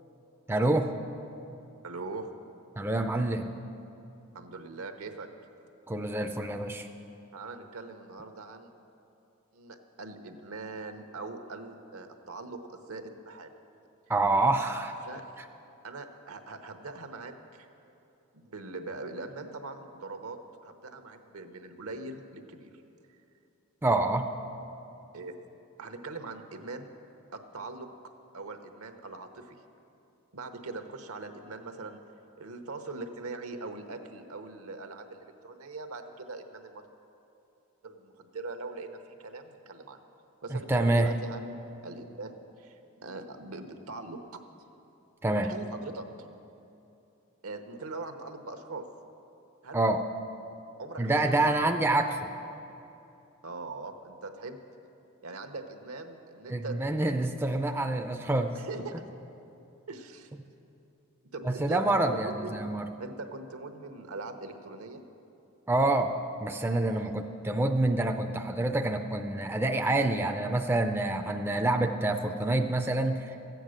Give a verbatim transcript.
الو. الو. الو يا معلم. الحمد لله، كيفك؟ كله زي الفل يا باشا. تعالى نتكلم النهارده عن الادمان او ال- التعلق الزائد بحاجه. اه. فانا ه- ه- هبداها معاك بال- ب- الادمان طبعا درجات. هبداها معاك ب- من القليل للكبير. اه. إيه، هنتكلم عن ادمان التعلق او الادمان العاطفي. بعد كده نخش على الادمان مثلا التواصل الاجتماعي او الاكل او الالعاب الالكترونيه. بعد كده ادمان المواد المخدره، لو لقينا فيه كلام نتكلم عنه. بس هنتكلم تمام. دلوقتي عن الادمان آه، ب- بالتعلق. تمام. هل حضرتك آه، نتكلم الاول عن التعلق باشخاص. هل اه. عمرك ده ده انا حسيت؟ عندي عكسه. اه، انت تحب يعني عندك ادمان ان انت ادمان الاستغناء عن الاشخاص. طب بس ده انت مرض، كنت يعني زي مدمن مرض. انت كنت مدمن العاب الكترونيه؟ اه، بس انا ده لما كنت مدمن، ده انا كنت حضرتك، انا كنت ادائي عالي، يعني انا مثلا عن لعبة فورتنايت مثلا.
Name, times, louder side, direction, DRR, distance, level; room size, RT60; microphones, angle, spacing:
voice 1, 0.5-0.9 2.8-3.5 5.9-6.9 14.1-14.9 23.8-24.3 40.5-41.1 45.2-45.5 49.7-50.0 51.0-52.3 56.5-58.5 61.4-62.9 65.7-66.1 66.4-73.3, right 2 dB, 10° right, 4 dB, 0.4 m, -27 dB
voice 2, 1.8-2.3 4.3-5.3 7.3-8.7 9.5-13.5 15.0-15.3 15.8-17.7 18.3-22.7 25.1-25.4 25.8-26.9 27.3-29.6 30.3-32.0 32.4-36.9 37.8-40.0 40.4-41.6 41.8-44.4 45.4-46.1 47.4-48.9 49.6-49.9 50.8-51.4 53.4-54.6 55.2-56.8 58.5-58.9 59.9-60.3 61.3-62.7 63.0-65.0 66.8-67.1, right 3 dB, 80° right, 7 dB, 1.0 m, -41 dB
14.5 x 9.1 x 6.5 m, 2.8 s
head